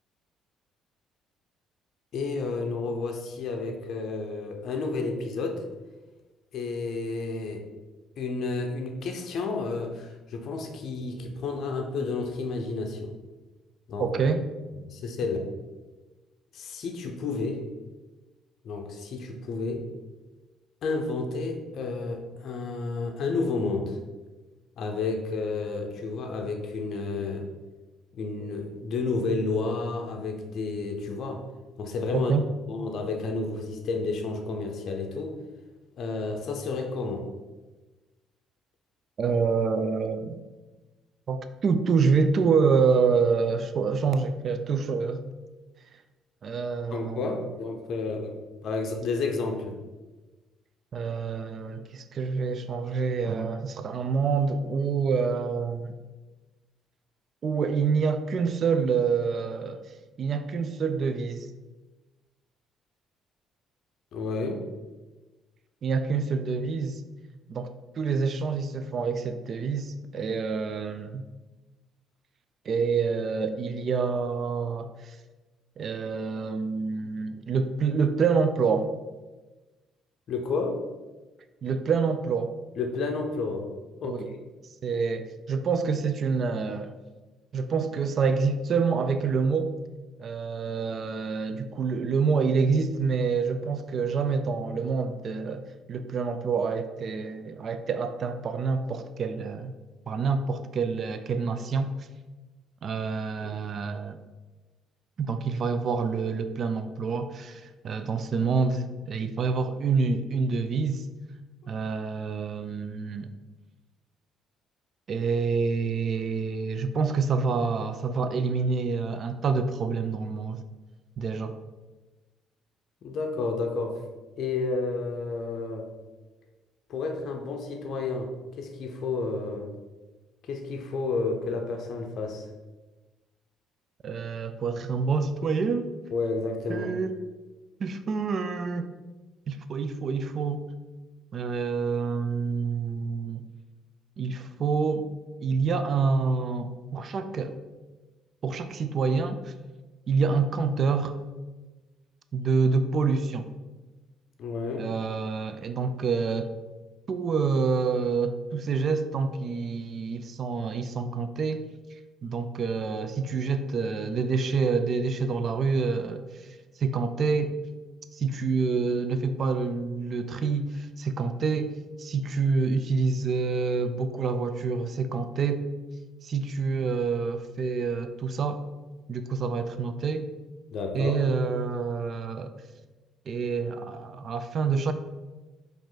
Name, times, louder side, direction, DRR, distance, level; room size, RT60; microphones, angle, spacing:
voice 1, 2.1-5.6 6.5-7.6 8.2-13.1 13.9-14.1 14.9-15.5 16.5-17.6 18.6-19.9 20.8-24.0 24.8-27.5 28.1-31.4 31.8-32.3 32.7-35.4 36.0-37.3 46.9-48.3 48.6-49.8 64.1-64.6 80.3-80.8 82.8-83.7 84.0-84.3 103.4-103.5 123.0-124.0 124.4-125.9 126.9-128.3 128.6-129.7 130.4-132.4 136.1-136.9 154.4-154.9 180.7-181.2, left 3 dB, 55° left, 3 dB, 0.6 m, -31 dB
voice 2, 14.0-14.4 32.1-32.5 39.2-40.4 41.3-45.3 46.4-47.4 50.9-56.0 57.4-59.8 60.2-61.5 65.8-67.0 67.5-71.2 72.7-75.2 75.8-79.0 81.6-82.5 84.0-84.3 84.8-86.9 87.5-89.7 90.2-99.7 100.1-101.9 102.8-104.2 105.2-111.1 111.7-113.3 115.1-120.6 121.2-121.6 134.0-135.9 136.7-137.2 137.8-138.9 139.5-140.7 141.3-143.4 144.2-145.0 145.4-147.6 148.4-149.5 150.1-151.2 152.3-153.5 154.8-156.5 157.1-161.7 162.2-166.2 166.8-167.6 168.1-171.7 172.0-175.7 176.2-178.6 179.1-180.3 180.9-182.5 183.3-184.9, right 5 dB, 45° right, 10 dB, 0.3 m, -27 dB
4.9 x 2.5 x 3.8 m, 1.2 s
cardioid pair, 110°, 0 cm